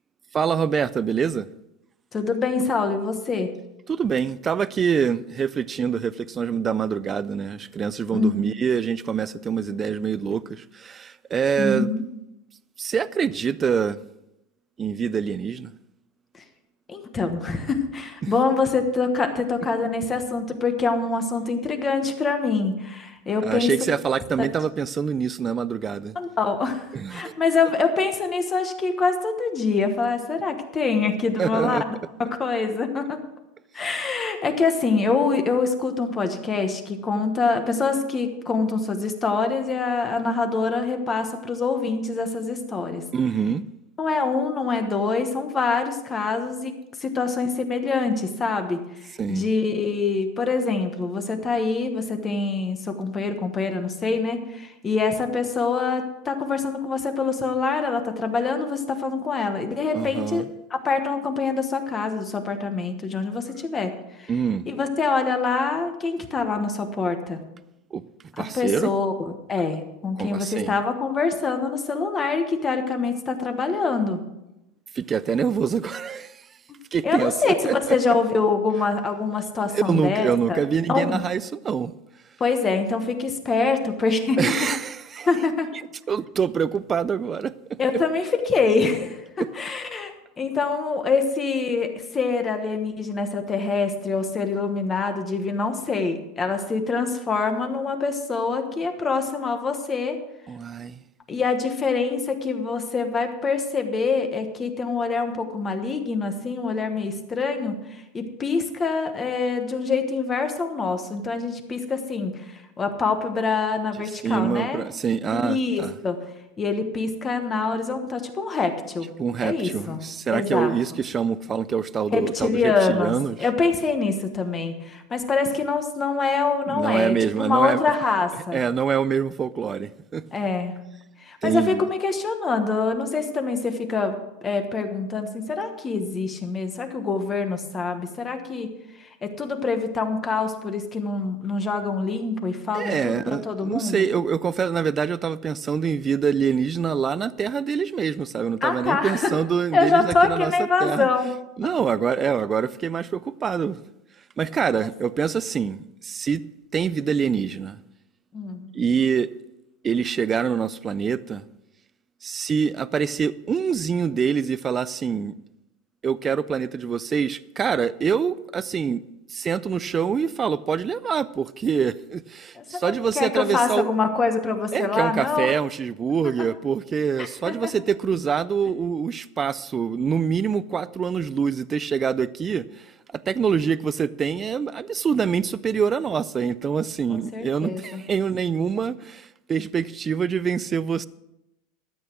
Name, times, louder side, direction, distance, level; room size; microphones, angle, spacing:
voice 1, 0.3-1.5 3.9-11.9 12.8-14.0 14.8-15.7 18.2-18.4 23.4-26.2 26.9-27.3 31.4-31.8 33.8-34.0 43.1-43.6 49.2-49.5 59.9-60.5 63.6-63.7 64.3-64.7 67.9-68.0 68.4-68.9 70.2-70.7 74.9-76.5 76.9-78.0 79.7-82.0 84.4-85.3 86.1-87.8 89.4-89.5 100.5-101.0 113.9-116.0 119.2-123.4 126.7-127.8 128.5-130.3 131.4-131.9 142.7-151.1 151.6-153.8 154.4-156.5 156.7-157.8 158.7-159.3 159.8-161.4 162.2-165.4 166.0-169.0 169.3-173.9 174.7-191.1, right 7 dB, 20° right, 0.3 m, -25 dB
voice 2, 2.1-3.5 8.1-8.4 11.6-12.0 16.9-23.7 26.1-31.8 32.2-33.2 33.7-43.0 44.0-46.7 47.0-48.8 49.3-60.4 60.7-63.9 64.2-64.3 64.7-67.4 68.4-69.1 69.5-74.2 77.0-77.5 77.9-80.6 80.9-81.2 82.4-84.4 85.3-85.7 87.8-100.2 101.3-112.3 112.8-114.8 115.3-116.2 116.6-119.1 119.4-120.0 120.3-120.7 122.1-128.6 130.3-130.7 131.2-134.1 134.4-138.7 139.0-144.1 148.6-149.3 149.7-151.3 158.3-158.7 172.6-175.5 177.5-177.7 187.1-188.0, left 4 dB, 15° left, 1.2 m, -25 dB
13.0 x 8.1 x 6.1 m
supercardioid pair, 160°, 0 cm